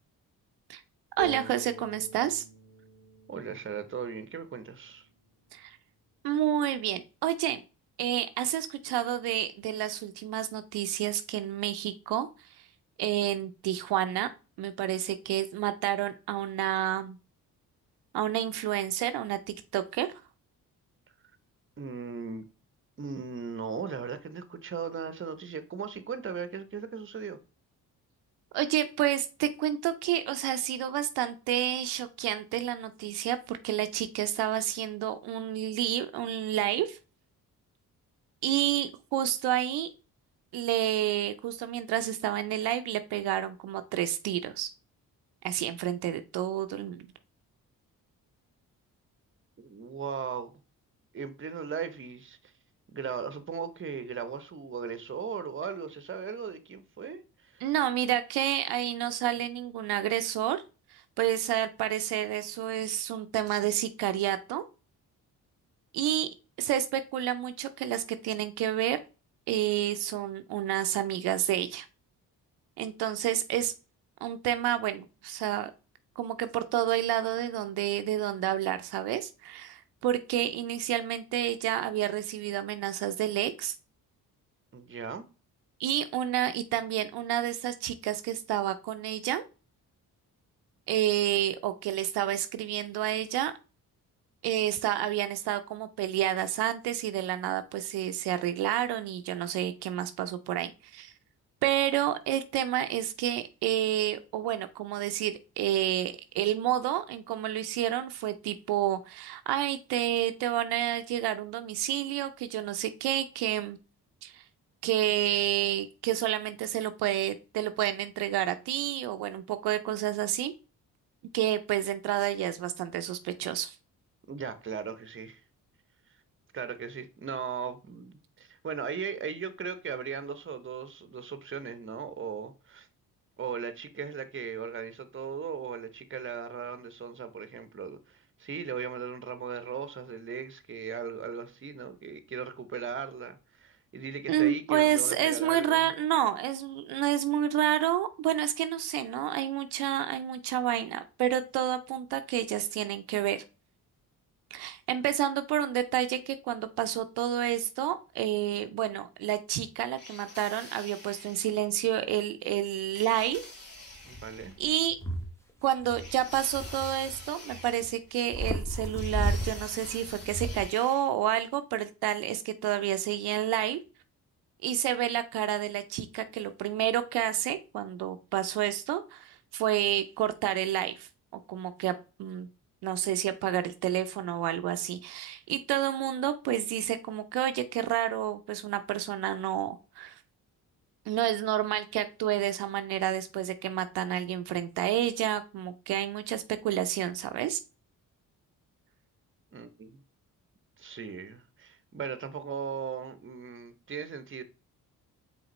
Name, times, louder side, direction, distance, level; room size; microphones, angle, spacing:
sound 1, 1.2-4.9, right 3 dB, 65° left, 2.5 m, -44 dB
voice 1, 1.2-2.4 5.5-5.8 6.2-7.6 8.0-12.3 13.0-14.3 14.6-17.2 18.1-20.1 28.5-37.0 38.4-39.9 40.5-44.7 45.4-47.0 57.6-60.6 60.9-64.6 65.9-66.3 66.6-69.0 69.5-71.9 72.8-73.7 74.2-75.7 76.2-83.8 85.8-89.4 90.9-93.5 94.4-101.1 101.6-113.8 114.2-114.4 114.8-120.5 121.3-123.7 144.3-153.4 154.5-163.4 164.6-165.0 165.6-173.8 174.6-181.1 181.5-181.9 182.2-182.5 182.8-190.1 191.1-197.6, right 12 dB, 80° right, 0.5 m, -29 dB
voice 2, 3.3-5.1 21.8-22.5 23.0-27.4 49.6-50.5 51.1-52.4 52.9-57.6 84.7-85.3 124.3-125.4 126.5-132.9 133.4-145.8 164.0-164.5 199.5-200.0 200.8-204.4, right 6 dB, 30° right, 0.7 m, -37 dB
sound 2, 160.0-161.7 162.9-164.6 166.0-168.3 169.0-171.1, left 2 dB, 35° left, 2.3 m, -47 dB
sound 3, 163.3-163.4 163.9-165.3 165.6-167.9 168.3-170.6, right 1 dB, 5° left, 0.9 m, -34 dB
4.9 x 3.4 x 3.0 m
supercardioid pair, 60°, 39 cm